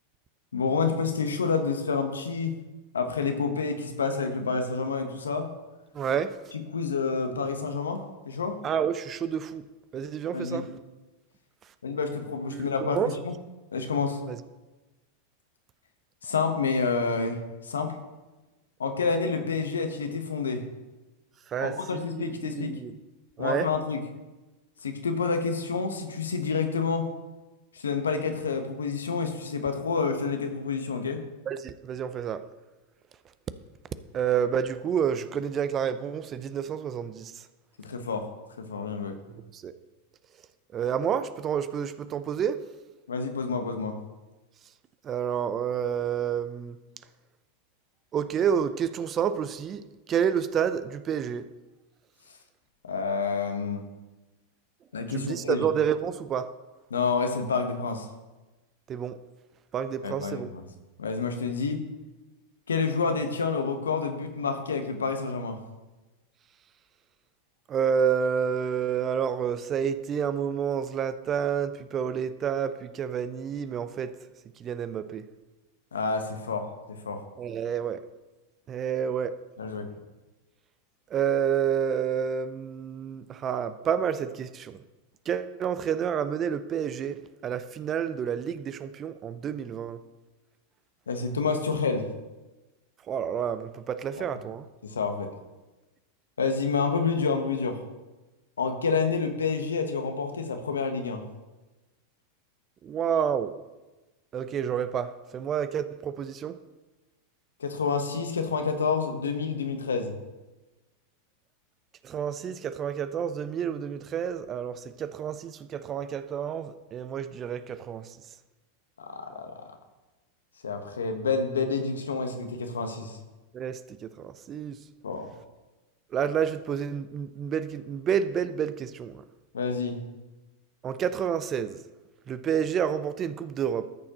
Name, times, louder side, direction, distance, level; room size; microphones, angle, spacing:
voice 1, 0.5-2.6 2.9-5.5 6.7-8.6 10.3-10.7 11.8-13.3 13.7-14.2 16.2-17.9 18.8-20.6 21.6-22.8 23.4-24.0 24.8-27.1 27.7-31.2 37.8-38.3 38.6-39.2 43.1-44.0 52.8-53.8 54.9-55.7 56.9-58.1 60.0-60.6 61.0-61.8 62.7-65.6 75.9-77.2 79.6-79.9 91.1-92.1 94.2-94.4 94.8-95.3 96.4-97.8 98.6-101.2 107.6-110.2 119.1-119.5 120.6-123.2 125.0-125.3 129.5-130.0, left 5 dB, 85° left, 1.0 m, -28 dB
voice 2, 5.9-6.4 8.6-9.7 9.9-10.7 12.5-13.2 14.3-14.4 21.5-22.9 23.4-23.7 31.5-32.5 34.1-37.5 39.5-39.7 40.7-42.6 45.0-46.8 48.1-51.5 55.1-56.5 58.9-59.2 59.7-60.5 67.7-74.2 74.6-75.3 77.4-78.0 78.7-79.4 81.1-84.8 85.3-90.0 93.1-94.7 102.8-103.6 104.3-106.6 112.0-118.2 123.5-124.8 126.1-129.2 130.8-131.8 132.3-133.9, right 8 dB, 35° right, 0.5 m, -29 dB
13.5 x 6.5 x 2.9 m
hypercardioid pair, 100°, 0 cm